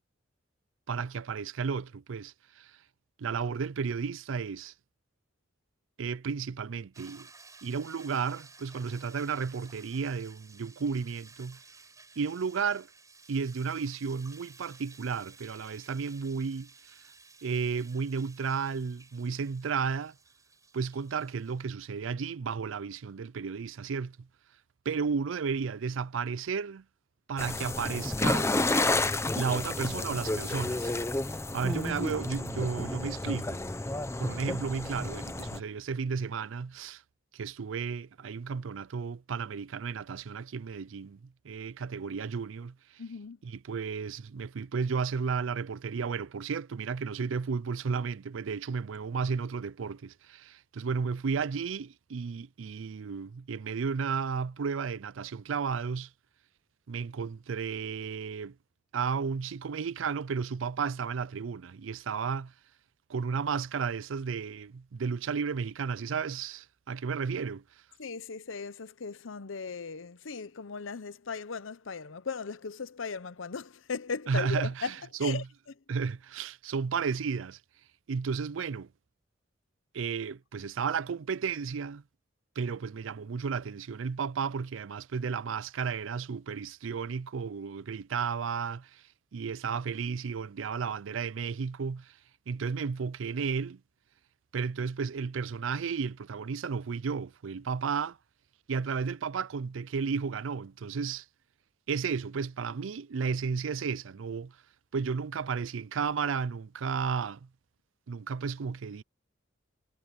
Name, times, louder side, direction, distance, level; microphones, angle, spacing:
voice 1, 0.9-2.7 3.2-4.7 6.0-7.3 7.6-11.6 12.2-12.9 13.3-17.0 17.4-20.1 20.7-24.3 24.9-26.8 27.3-28.5 29.3-30.9 31.5-33.6 34.2-37.0 37.3-42.7 43.4-56.1 56.9-58.5 58.9-62.5 63.1-67.6 74.3-74.9 75.2-75.5 75.9-77.6 78.1-78.9 79.9-82.0 82.6-89.0 89.3-92.1 92.5-93.8 94.5-98.2 98.7-101.2 101.9-104.6 104.9-107.5 108.1-109.0, right 5 dB, 80° right, 0.5 m, -33 dB
sound 1, 6.9-21.7, right 4 dB, 15° right, 6.0 m, -55 dB
sound 2, 27.4-35.6, left 2 dB, 15° left, 0.7 m, -31 dB
voice 2, 43.0-43.4 68.0-75.4, left 5 dB, 80° left, 0.8 m, -37 dB
head